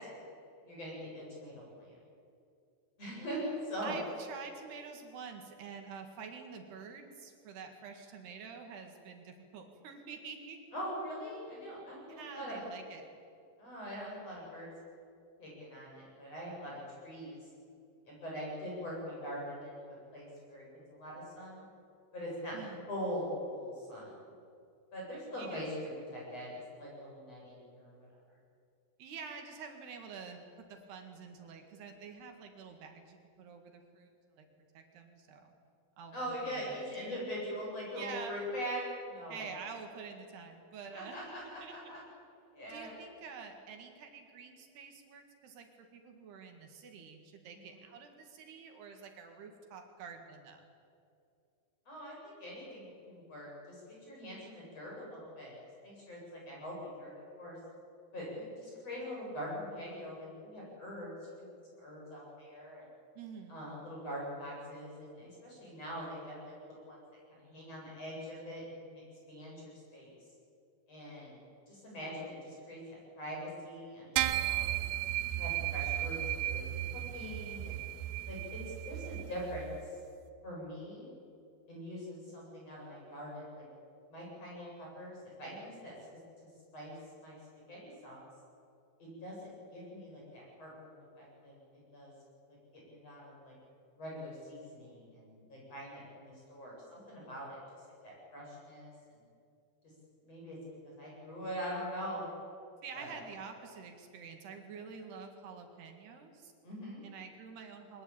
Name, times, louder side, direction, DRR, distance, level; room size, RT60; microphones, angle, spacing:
voice 1, 0.6-1.9 3.0-4.0 10.7-12.6 13.6-14.7 15.4-17.4 18.1-21.6 22.1-22.6 22.9-24.2 24.9-26.5 26.8-27.9 36.1-39.5 40.9-42.0 42.5-42.9 47.5-47.7 51.9-55.5 55.8-56.2 56.5-57.6 58.1-61.1 61.4-61.5 61.8-62.8 63.5-66.4 66.6-67.0 67.3-70.2 70.9-72.8 73.2-74.7 75.4-77.8 78.3-78.6 78.9-79.7 80.4-81.1 81.7-83.6 84.1-86.2 86.7-86.9 87.2-87.4 87.7-88.3 89.0-91.5 91.9-92.1 92.9-93.6 94.0-97.6 98.0-98.9 100.2-100.6 100.8-102.3 103.0-103.2 106.6-107.0, equal, 30° left, -4 dB, 8.8 m, -43 dB
voice 2, 3.8-10.6 12.1-13.1 22.5-22.9 25.4-25.7 29.0-30.4 30.7-34.5 34.8-35.5 36.0-37.3 38.0-38.4 39.3-41.2 41.6-41.7 42.7-50.6 63.2-63.7 102.8-106.5 107.0-108.0, right 6 dB, 60° right, 4 dB, 3.7 m, -48 dB
sound 1, 74.2-79.8, right 13 dB, 80° right, 2.7 m, -35 dB
23.0 x 20.5 x 8.8 m, 2.5 s
omnidirectional pair, 5.9 m